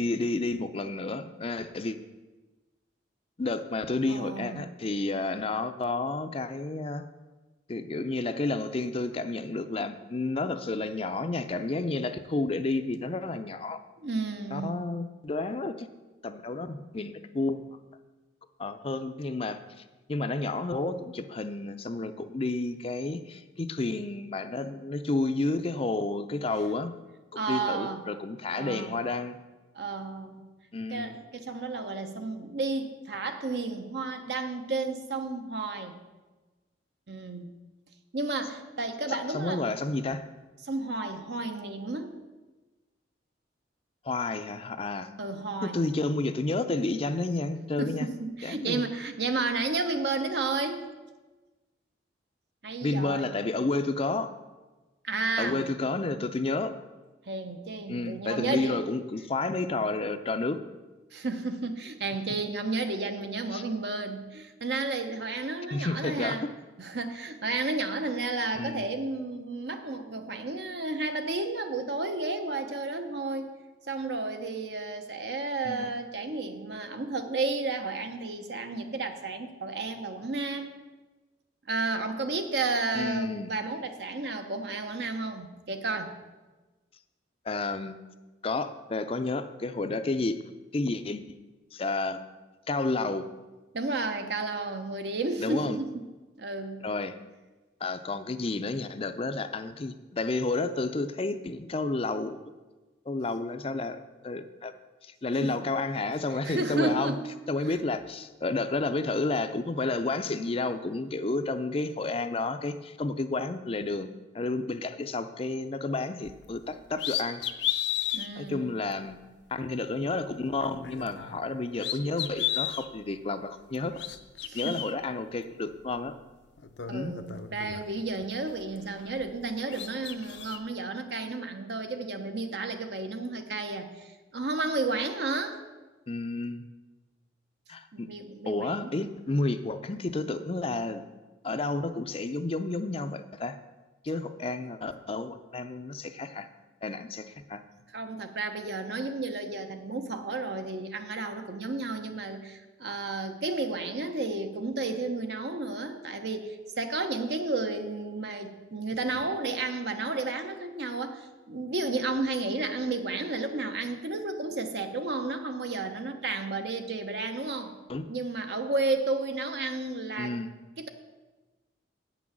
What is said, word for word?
đi đi đi một lần nữa. À, tại vì đợt mà tôi đi Hội An á, Ồ. thì à, nó có cái à, kiểu, kiểu như là cái lần đầu tiên tôi cảm nhận được là nó thật sự là nhỏ nha, cảm giác như là cái khu để đi thì nó rất là nhỏ. Nó Ừm. đoán là chắc tầm đâu đó một nghìn mét vuông ờ, hơn, nhưng mà nhưng mà nó nhỏ hơn. Bố cũng chụp hình xong rồi cũng đi cái cái thuyền mà nó nó chui dưới cái hồ cái cầu á, cũng đi thử Ờ. rồi cũng thả đèn Ờ. hoa đăng. Ờ. cái, Ừm, cái sông đó là gọi là sông đi thả thuyền hoa đăng trên sông Hoài. Ừm. Nhưng mà tại các bạn đúng Sông đó gọi là là sông gì ta? sông Hoài, Hoài Niệm á. Hoài hả? À, Ừ, tôi Hoài. tôi đi chơi bao giờ tôi nhớ tên địa danh đấy nha, trơn đó nha, chán vậy mà ghê. vậy mà hồi nãy nhớ Vinpearl đấy thôi, hay Vinpearl là giỏi. tại vì ở quê tôi có, ở quê tôi À, có nên là tôi tôi nhớ. hèn chi Ừ, tự nhiên tại không từng nhớ đi rồi, địa, cũng cũng khoái mấy trò trò nước. hèn chi không nhớ địa danh mà nhớ mỗi Vinpearl. Thành ra là Hội An nó nó nhỏ thôi Đó. hà. Hội An nó nhỏ thành ra là có thể Ừ. mất một khoảng hai ba tiếng đó, buổi tối ghé qua chơi đó thôi. Xong rồi thì ờ, sẽ Ừ. ờ, trải nghiệm mà ẩm thực, đi ra Hội An thì sẽ ăn những cái đặc sản của Hội An và Quảng Nam. À, ông có biết ờ, Ừ. vài món đặc sản nào của Hội An Quảng Nam không, kể coi. À, có à, có nhớ cái hồi đó cái gì cái gì à, cao lầu Đúng rồi, cao lầu mười điểm. đúng không? Ừ. Rồi à, còn cái gì nữa nhỉ? Đợt đó là ăn cái gì? Tại vì hồi đó tôi tôi thấy cái cao lầu, cao lầu là sao, là ừ, là, là lên lầu cao ăn hả? Xong rồi xong rồi không, xong mới biết là ở đợt đó là mới thử là cũng không phải là quán xịn gì đâu, cũng kiểu trong cái Hội An đó, cái có một cái quán lề đường ở bên bên cạnh cái sông, cái nó có bán thì tôi tấp tấp vô ăn. Nói chung Ừ. là ăn thì được, nó nhớ là cũng ngon, nhưng mà hỏi là bây giờ có nhớ vị nó không thì thiệt lòng là không nhớ. Nhớ là hồi đó ăn ok cũng được, ngon á. Tôi Ừ. từ từ từ Ra bây giờ nhớ vị làm sao nhớ được, chúng ta nhớ được nó ngon, nó dở, nó cay, nó mặn thôi, chứ bây giờ mình miêu tả lại cái vị nó cũng hơi cay à. Ờ, không ăn mì Quảng hả? Ừm, Mì, mì Ủa Quảng. ý mì Quảng thì tôi tưởng là ở đâu nó cũng sẽ giống giống giống nhau vậy ta, chứ Hội An ở ở Quảng Nam nó sẽ khác hả, Đà Nẵng sẽ khác hả? Không, thật ra bây giờ nó giống như là giờ thành món phở rồi, thì ăn ở đâu nó cũng giống nhau. Nhưng mà ờ, cái mì Quảng á, thì cũng tùy theo người nấu nữa, tại vì sẽ có những cái người mà người ta nấu để ăn và nấu để bán nó khác nhau á. Ví dụ như ông hay nghĩ là ăn mì Quảng là lúc nào ăn cái nước nó cũng sệt sệt đúng không, nó không bao giờ nó nó tràn bờ đê trề bà đan đúng không. Đúng. Nhưng mà ở quê tôi nấu ăn là Ừm, cái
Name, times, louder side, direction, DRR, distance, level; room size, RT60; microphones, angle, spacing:
voice 1, 0.0-2.0 3.4-7.0 7.7-13.8 14.5-15.9 16.2-17.7 18.6-19.8 20.1-26.9 27.5-29.4 30.7-31.1 39.3-40.2 44.0-45.1 45.6-48.1 48.4-48.8 52.8-54.3 55.4-56.7 57.9-60.6 63.5-63.6 65.7-66.5 68.5-68.9 75.6-75.9 82.9-83.5 87.5-88.0 88.4-90.4 90.7-91.4 91.7-92.2 92.7-93.3 95.4-95.8 96.8-97.2 97.8-102.4 103.1-104.7 105.0-107.1 107.5-114.1 114.3-117.4 118.4-119.2 119.5-124.0 124.5-126.2 126.9-127.2 136.1-136.6 137.7-138.1 138.5-141.0 141.4-143.6 144.0-146.5 146.8-147.6 159.1-159.3 167.9-168.1 170.2-170.5, left 3 dB, 30° left, 10 dB, 0.4 m, -31 dB
voice 2, 4.1-4.7 14.0-14.9 27.3-28.0 28.5-29.0 29.7-30.5 30.9-36.0 37.1-37.5 38.1-39.7 40.6-42.2 45.2-45.8 47.8-50.9 52.6-53.3 55.0-55.6 57.3-58.8 61.1-66.5 66.8-73.6 73.9-80.7 81.7-86.1 93.7-96.0 96.4-96.8 105.4-105.6 106.4-107.2 107.6-107.8 118.1-118.8 124.5-124.8 126.9-135.6 137.9-138.9 147.9-167.7 168.1-170.4 170.8-170.9, right 3 dB, 65° right, 7 dB, 0.9 m, -32 dB
sound 1, 116.2-116.5 116.9-118.3 118.9-119.0 120.8-121.5 121.7-122.9 123.7-124.9 126.1-126.2 126.6-128.3 128.6-129.4 129.7-130.6, left 12 dB, 75° left, 0.6 m, -33 dB
8.7 x 6.1 x 7.3 m, 1.2 s
head